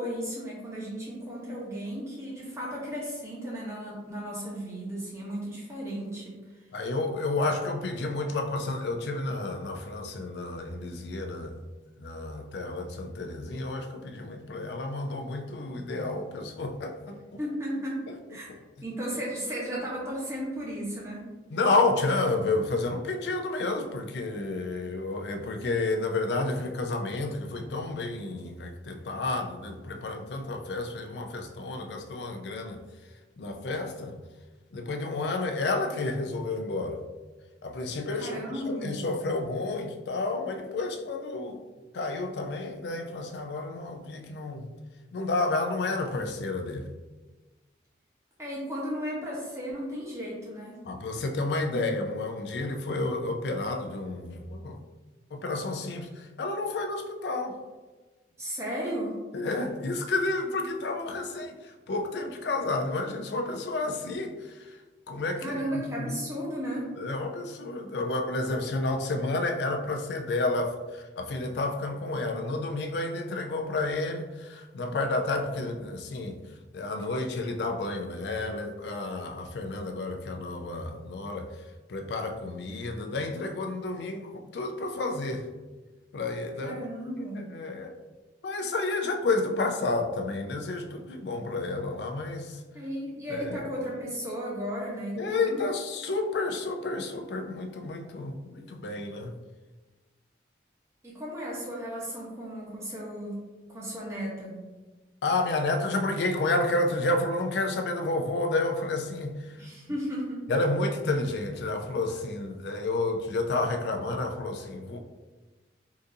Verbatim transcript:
isso, né? Quando a gente encontra alguém que de fato acrescenta, né, na, na nossa vida, assim, é muito diferente. Aí eu, eu acho que eu pedi muito lá passando. Eu tive na, na França, na, em Lisieux, na, na terra lá de Santa Terezinha. Eu acho que eu pedi muito para ela. Ela mandou muito ideal, pessoal. Então você, você já estava torcendo por isso, né? Não, tinha eu fazendo um pedido mesmo, porque, eu- é porque na verdade aquele casamento que foi tão bem arquitetado, né, preparando tanta festa, fez uma festona, gastou uma grana na festa. Depois de um ano, ela que resolveu ir embora. A princípio ele, so- Caramba. ele sofreu muito e tal, mas depois quando caiu também, daí falou assim, agora não, eu via que não, não dava, ela não era parceira dele. É, e quando não é pra ser, não tem jeito, né? Para você ter uma ideia, um, um dia ele foi o- operado de, um- de uma operação simples. Ela não foi no hospital. Sério? É, isso que ele, porque estava recém, pouco tempo de casado. Imagina, se uma pessoa assim, como é que. Caramba, que absurdo, né? É um absurdo. Agora, por exemplo, esse final de semana era para ser dela, a filha estava ficando com ela. No domingo ainda entregou para ele, na parte da tarde, porque assim, à noite ele dá banho nela, a, a Fernanda agora que é a nova nora, prepara comida, daí entregou no domingo com tudo para fazer para ele, né? Caramba. Mas isso aí já é coisa do passado também, desejo tudo de bom para ela lá, mas E, e ele tá com outra pessoa agora, né? ele tá Então, super, super, super, muito, muito, muito bem, né? e como é a sua relação com, com seu, com sua neta? Ah, minha neta, eu já briguei com ela, que outro dia ela falou, não quero saber do vovô. Daí eu falei assim, ela é muito inteligente, né? Ela falou assim, eh, eu, outro dia eu estava reclamando, ela falou assim, "Vô,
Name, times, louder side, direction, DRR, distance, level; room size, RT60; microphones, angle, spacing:
voice 1, 0.0-6.4 7.4-7.5 17.4-18.0 18.3-18.5 18.8-21.3 38.2-39.0 48.4-50.8 51.7-51.8 58.4-59.2 65.4-66.9 86.6-87.5 92.7-95.6 101.0-103.4 103.7-104.6 109.5-110.5, equal, 15° right, -5 dB, 0.8 m, -35 dB
voice 2, 6.7-11.6 12.0-17.2 18.1-18.2 18.5-18.6 21.5-32.8 33.4-34.2 34.7-37.0 37.6-41.6 41.9-44.7 45.1-46.9 50.8-54.8 55.3-57.6 59.3-64.8 65.1-66.1 67.0-76.4 76.7-81.5 81.9-85.5 86.1-86.8 87.3-87.9 88.4-92.6 93.3-93.7 95.2-99.4 105.2-109.6 110.5-115.0, left 2 dB, 65° left, 4 dB, 0.4 m, -30 dB
3.8 x 2.5 x 2.6 m, 1.2 s
head